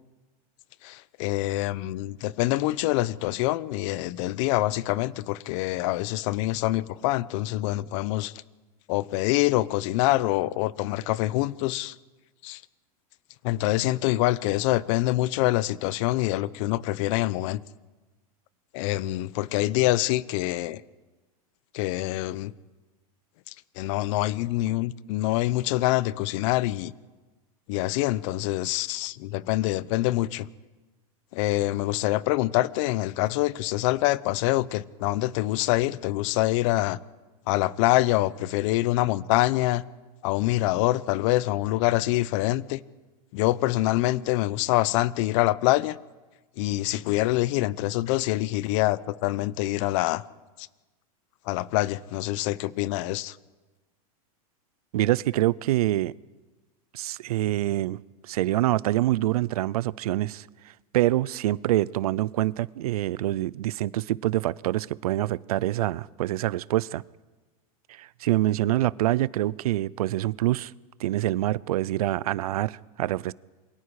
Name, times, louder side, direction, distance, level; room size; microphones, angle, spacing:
voice 1, 0.8-8.3 8.9-12.0 12.4-12.6 13.4-17.6 18.7-20.8 21.7-22.5 23.5-26.9 27.7-30.5 31.3-37.0 37.5-39.8 40.2-42.8 43.3-46.0 46.6-50.2 50.6-50.7 51.5-53.4, left 17 dB, 55° left, 0.8 m, -25 dB
voice 2, 54.9-56.1 56.9-58.0 58.2-60.5 60.9-67.0 67.9-70.7 71.0-73.3, right 15 dB, 80° right, 0.6 m, -25 dB
27.5 x 23.0 x 4.9 m
supercardioid pair, 130°, 19 cm